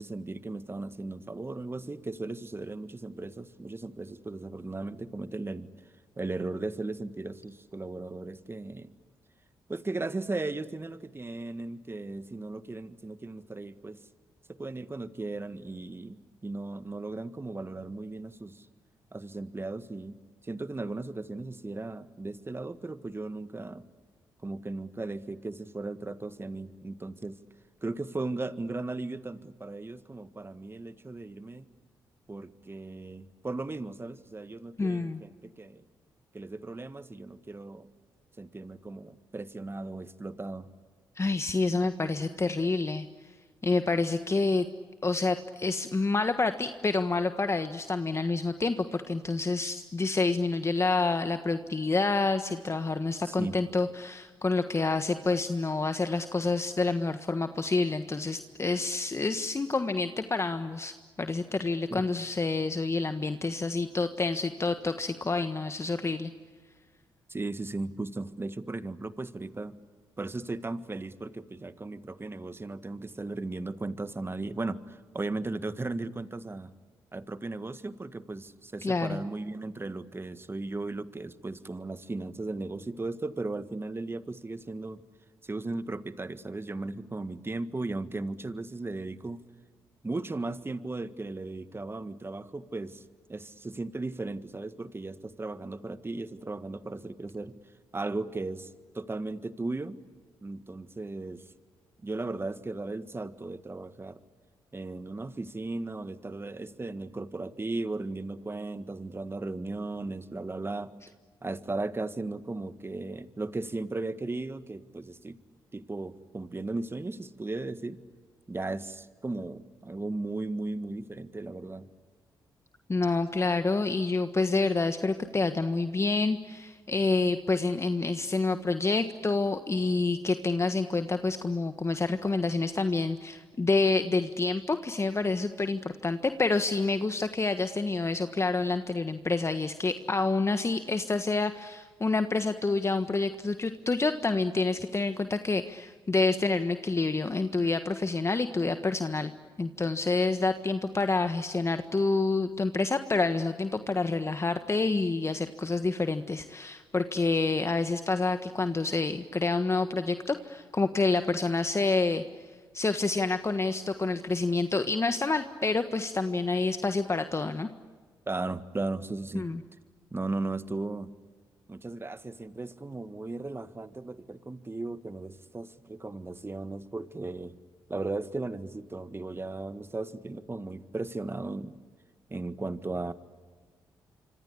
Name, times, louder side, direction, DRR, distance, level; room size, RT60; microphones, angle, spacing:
voice 1, 0.0-5.7 6.2-8.9 9.7-14.0 14.6-18.7 19.1-20.1 20.4-23.8 24.4-27.4 27.8-31.6 32.3-35.8 36.3-37.9 38.4-40.7 41.7-42.9 53.2-53.6 61.9-62.0 67.3-69.8 70.2-76.7 77.1-85.0 85.4-89.4 90.0-93.0 93.3-97.6 97.9-100.0 100.4-101.4 102.0-104.2 104.7-110.9 111.4-115.4 115.7-118.0 118.5-121.9 168.3-169.5 170.1-171.1 171.7-177.6 177.9-181.8 182.3-183.1, right 2 dB, 25° right, 13 dB, 1.7 m, -36 dB
voice 2, 34.8-35.2 41.2-43.1 43.6-44.7 45.0-66.3 78.8-79.2 122.9-149.3 149.6-162.2 162.7-167.7 169.3-169.6, left 3 dB, 30° left, 9 dB, 1.4 m, -28 dB
26.5 x 25.5 x 8.5 m, 1.5 s
supercardioid pair, 50°, 9 cm